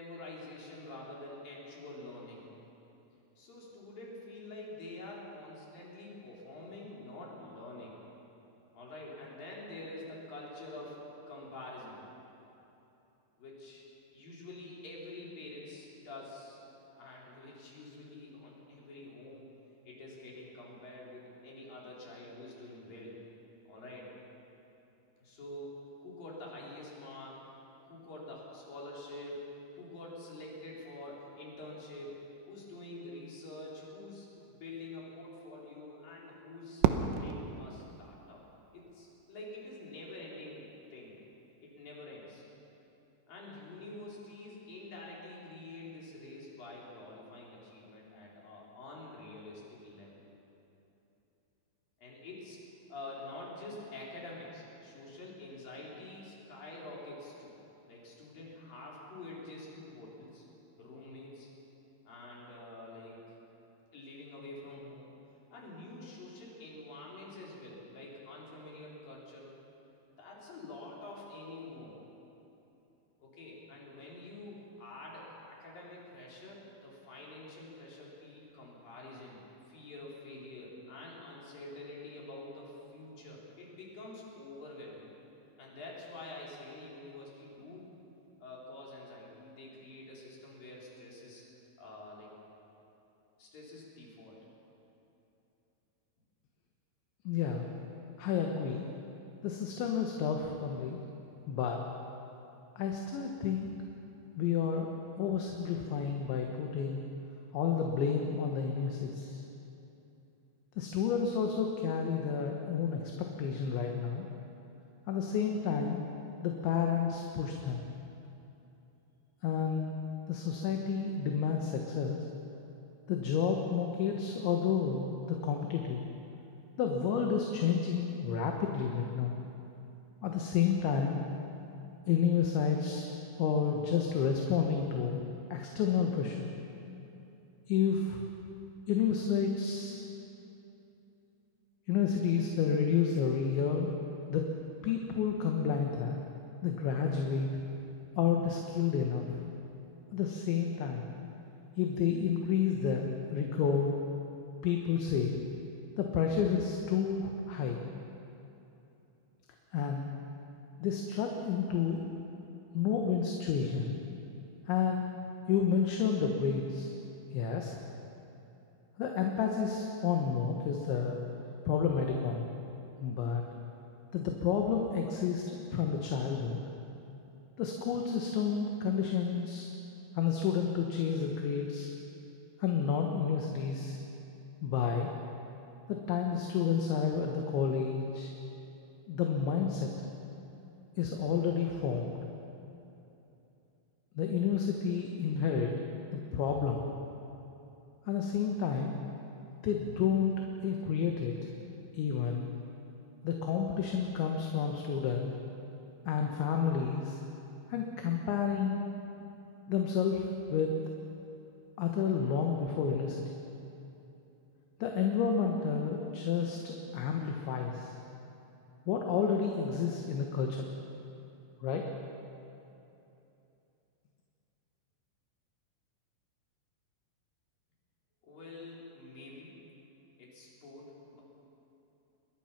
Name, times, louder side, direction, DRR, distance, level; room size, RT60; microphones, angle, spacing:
voice 1, 0.0-2.5 3.4-8.0 8.7-12.0 13.4-13.8 14.1-16.6 17.0-19.5 19.8-23.2 23.7-24.1 25.2-27.4 27.9-29.5 29.7-32.2 32.4-38.4 38.7-41.2 41.6-42.4 43.3-50.3 52.0-52.6 52.9-57.5 57.9-60.4 60.8-61.5 62.1-63.4 63.9-65.1 65.5-69.5 70.2-72.0 73.2-79.4 79.7-85.1 85.6-87.8 88.4-91.4 91.8-92.3 93.4-94.4 228.2-229.5 230.2-231.2, left 2 dB, 45° left, -4 dB, 5.9 m, -47 dB
Fireworks, 36.8-39.0, right 9 dB, 90° right, 3.6 m, -33 dB
voice 2, 97.3-97.7 98.2-98.9 99.4-101.0 101.5-101.8 102.8-103.7 104.4-104.9 105.2-107.0 107.5-109.4 110.8-114.3 115.1-116.0 116.4-117.9 119.4-120.0 120.3-122.3 123.1-126.0 126.8-129.3 130.2-131.2 132.1-133.1 133.4-135.2 135.5-136.5 137.7-138.2 138.9-140.1 141.9-143.9 144.3-144.5 144.8-146.2 146.6-147.5 148.2-149.3 150.1-151.0 151.8-154.0 154.6-155.4 156.0-157.8 159.7-160.1 160.8-162.1 162.7-164.0 164.7-165.0 165.5-166.9 167.3-167.8 169.0-171.2 171.7-172.5 173.0-173.4 174.1-175.4 175.7-176.6 177.6-179.7 180.2-181.9 182.6-184.0 184.6-185.1 185.9-188.3 189.1-190.1 191.0-192.1 194.2-195.7 196.1-196.8 198.1-198.9 199.6-200.3 200.6-201.3 201.9-202.5 203.2-205.3 206.1-207.2 207.7-208.9 209.7-210.8 211.8-213.2 214.8-218.0 218.9-220.7 221.6-221.9, left 7 dB, 70° left, 2 dB, 3.5 m, -30 dB
29.0 x 22.0 x 6.0 m, 2.9 s
omnidirectional pair, 5.7 m